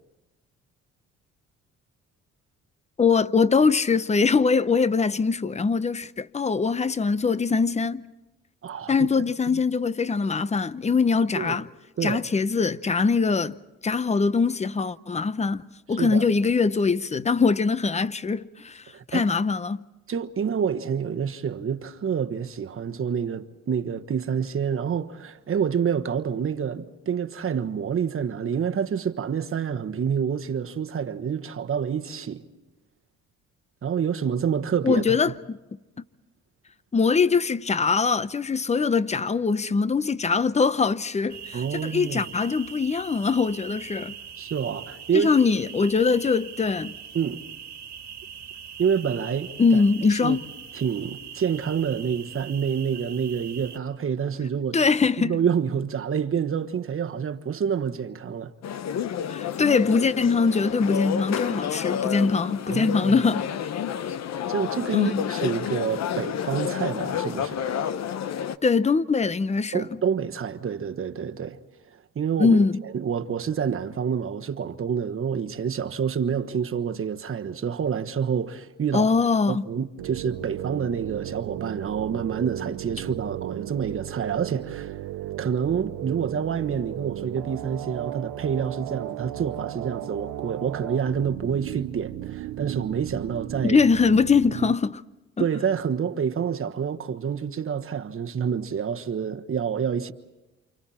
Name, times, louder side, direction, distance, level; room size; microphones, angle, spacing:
voice 1, 3.0-8.0 8.9-11.7 12.0-13.5 13.8-19.8 34.8-35.6 36.9-44.1 45.1-46.9 49.6-50.4 54.7-55.4 59.3-63.5 64.9-65.3 68.6-69.9 72.4-72.8 78.9-79.7 93.6-95.0 95.4-95.5, left 4 dB, 20° left, 0.7 m, -22 dB
voice 2, 8.6-9.1 9.5-9.6 11.3-11.6 12.0-12.2 16.0-16.2 18.9-19.2 20.1-32.4 33.8-35.0 41.5-42.2 44.4-45.4 47.1-47.4 48.8-49.8 50.2-50.4 50.7-54.9 55.2-58.5 62.7-63.1 64.5-67.7 69.7-71.6 72.1-79.1 79.5-85.0 85.4-93.8 95.4-100.1, right 7 dB, 45° right, 1.3 m, -28 dB
sound 1, 41.3-53.8, right 8 dB, 65° right, 1.9 m, -41 dB
sound 2, 58.6-68.6, left 9 dB, 60° left, 0.9 m, -30 dB
sound 3, 80.0-94.8, right 14 dB, 85° right, 0.7 m, -35 dB
29.0 x 28.5 x 4.3 m
cardioid pair, 90°, 30 cm